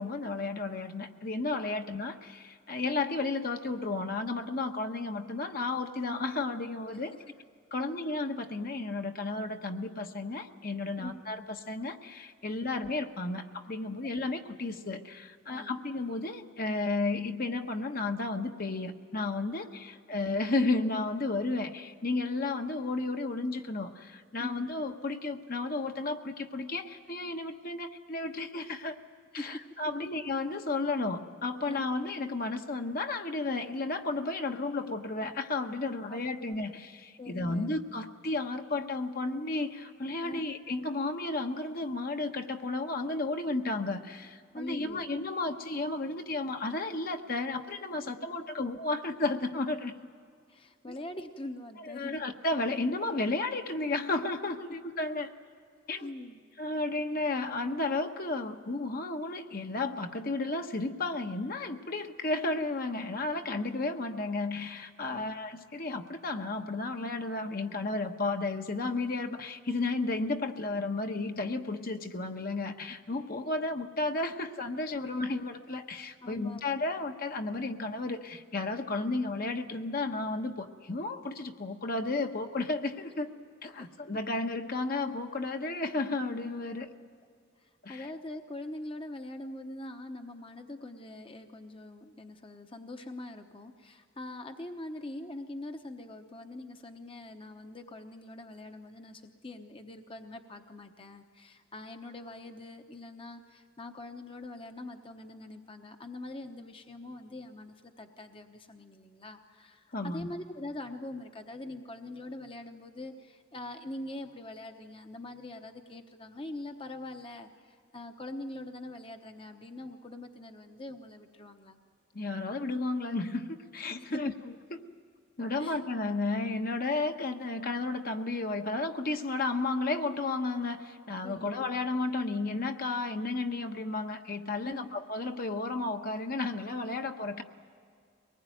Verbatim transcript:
அந்த விளையாட்டு விளையாடினேன். அது என்ன விளையாட்டுன்னா, அ எல்லாத்தையும் வெளில தொரத்தி விட்டுருவோம். நாங்க மட்டும் தான் குழந்தைங்க மட்டும் தான். நான் ஒருத்தி தான் அப்படிங்கும்போது, குழந்தைங்கலாம் வந்து பார்த்தீங்கன்னா, என்னோட கணவரோட தம்பி பசங்க, என்னோட ம். நாத்தனார் பசங்க எல்லாருமே இருப்பாங்க. அப்படிங்கும்போது எல்லாமே குட்டீஸு. அ ஆ. அப்படிங்கும்போது, அ இப்ப என்ன பண்ணேன், நான் தான் வந்து பேய். நான் வந்து அ நான் வந்து வருவேன். நீங்க எல்லாம் வந்து ஓடி ஓடி ஒளிஞ்சுக்கணும். நான் ம். வந்து புடிக்க நான் வந்து ஒவ்வொருத்தங்களா புடிக்க புடிக்க, "ஐயோ! என்ன விட்டுருங்க, என்ன விட்டுருங்க." அப்படின்னு நீங்க வந்து சொல்லணும். அப்ப அ. நான் வந்து எனக்கு மனசு வந்தா நான் விடுவேன். இல்லன்னா கொண்டு போய் என்னோட ரூம்ல போட்டுருவேன். அப்படின்னு ஒரு ஆ. விளையாட்டுங்க. இத சரிங்க. வந்து கத்தி ஆர்ப்பாட்டம் பண்ணி, விளையாடி அ. எங்க மாமியார் அங்கருந்து மாடு கட்ட போனவங்க அங்கருந்து ஓடி வந்துட்டாங்க. வந்து "ஏம்மா ஐயய்யோ! என்னம்மா ஆச்சு? ஏம்மா விழுந்துட்டியாம்மா?" "அதெல்லாம் இல்ல அத்த. அப்புறம் என்னம்மா சத்தம் போட்டுருக்க? ஊவான்னு சத்தம் போடுறேன்." விளையாடிக்கிட்டு இருந்தோம் அத்த. "அத்த விள என்னம்மா விளையாடிட்டு இருந்தியா?" அப்படின்னாங்க. ம். அப்படின்னு அந்த அளவுக்கு ஊ, ஆ, ஊன்னு எல்லா பக்கத்து வீடெல்லாம் சிரிப்பாங்க. "என்ன இப்படி இருக்கு?" அப்படிம்பாங்க. நான் அதெல்லாம் கண்டுக்கவே மாட்டேங்க. ஆ ம். சரி அப்படித்தான் நான் அப்படிதான் விளையாடுவேன். அப்படி என் கணவர், "அப்பா தயவு செய்து அமைதியா இருப்பா." இது நான் இந்த இந்த படத்துல வர மாரி கைய புடிச்சு வச்சுக்குவாங்கல்லங்க. "ஓ போகாத, முட்டாத." சந்தோஷ் சுப்ரமணியம் படத்துல போய் ஆமாமா. முட்டாத, முட்டாத அந்த மாரி என் கணவரு யாராவது குழந்தைங்க விளையாடிட்டு இருந்தா நான் வந்து போ யும் புடிச்சுட்டு "போக்கூடாது, போக்கூடாது. சொந்தக்காரங்க இருக்காங்க, போக்கூடாது." அப்படிம்பாரு. அதாவது குழந்தைங்களோட விளையாடும்போது தான் நம்ம மனது கொஞ்சம் எ கொஞ்சம் என்ன சொல்றது? சந்தோஷமா இருக்கும். ஆ அதே மாதிரி எனக்கு இன்னொரு சந்தேகம். இப்போ வந்து நீங்க சொன்னீங்க, "நான் வந்து குழந்தைங்களோட விளையாடும்போது நான் சுத்தி எந் எது இருக்கோ அந்த மாரி பார்க்க மாட்டேன். அ என்னுடைய வயது இல்லன்னா நான் குழந்தைங்களோட விளையாடினா மத்தவங்க என்ன நினைப்பாங்க? அந்த மாதிரி எந்த விஷயமும் வந்து என் மனசுல தட்டாது." அப்படி சொன்னீங்க இல்லைங்களா? அதே ஆமாங்க. மாதிரி ஏதாவது அனுபவம் இருக்கா? அதாவது நீங்க குழந்தைங்களோட விளையாடும்போது, அ "நீங்க ஏன் இப்படி விளையாடுறீங்க?" அந்த மாதிரி யாராவது கேட்டுருக்காங்களா? இல்ல பரவால்ல அ குழந்தைங்களோட தானே விளையாடுறேங்க அப்படின்னு உங்க குடும்பத்தினர் வந்து உங்கள விட்டுருவாங்களா? யாராவது விடுவாங்களாங்க? விடமாட்டாங்கங்க. என்னோட கண கணவரோட தம்பி ஒய்ஃப் அதாவது குட்டீஸுங்களோட அம்மாங்களே ஓட்டுவாங்கங்க. நாங்க கூட ஐயய்யோ! விளையாட மாட்டோம். "நீங்க என்னக்கா? என்னங்க நீ?" அப்படிம்பாங்க. "ஏய் ம். தள்ளுங்கப்பா, முதல்ல போய் ஓரமா உட்காருங்க. நாங்கலாம் விளையாட போறோம்."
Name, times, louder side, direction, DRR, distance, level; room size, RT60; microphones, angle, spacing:
voice 1, 0.0-7.1 7.7-29.0 29.3-49.9 50.9-51.0 51.8-55.3 55.9-56.1 56.6-83.3 83.6-86.9 87.8-88.1 109.9-110.3 122.1-124.3 124.7-124.8 125.4-137.4, left 2 dB, 45° left, 5 dB, 1.1 m, -33 dB
voice 2, 24.4-24.7 29.4-29.7 30.0-30.1 31.6-31.8 36.1-36.2 37.2-37.7 40.2-40.4 44.5-45.0 50.5-52.2 56.0-56.4 65.0-65.3 76.2-76.6 83.8-83.9 87.6-121.8 124.0-124.2 125.6-125.8 131.2-131.7 134.6-134.9, left 1 dB, 25° left, 5 dB, 0.9 m, -43 dB
23.0 x 20.0 x 9.2 m, 2.2 s
head